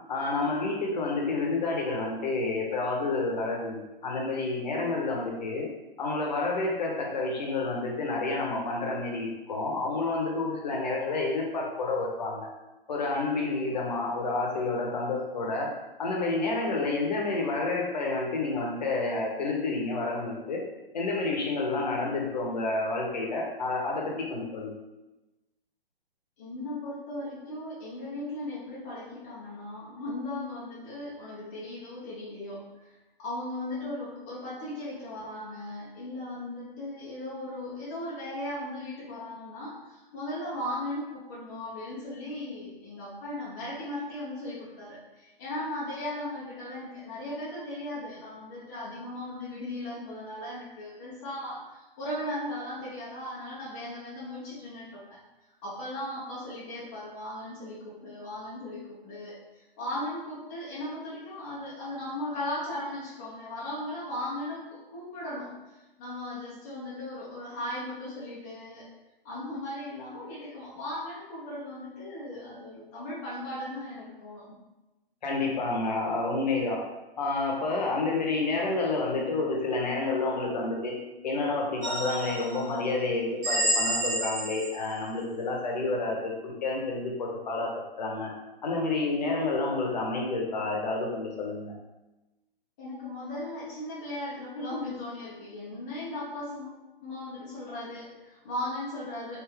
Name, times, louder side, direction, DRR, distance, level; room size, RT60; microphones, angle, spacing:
voice 1, 0.1-5.7 6.0-12.5 12.9-15.7 16.0-20.6 20.9-24.8 75.2-76.9 77.2-80.9 81.2-88.3 88.6-91.7, left 3 dB, 45° left, -1 dB, 0.9 m, -29 dB
voice 2, 26.4-32.9 33.2-55.2 55.6-65.5 66.0-68.9 69.2-74.4 92.8-99.4, left 1 dB, 15° left, -8 dB, 0.5 m, -37 dB
sound 1, 81.8-82.6 83.4-84.9, right 1 dB, 10° right, 1.0 m, -29 dB
3.5 x 2.6 x 3.4 m, 1.0 s
figure-of-eight pair, 130°, 30 cm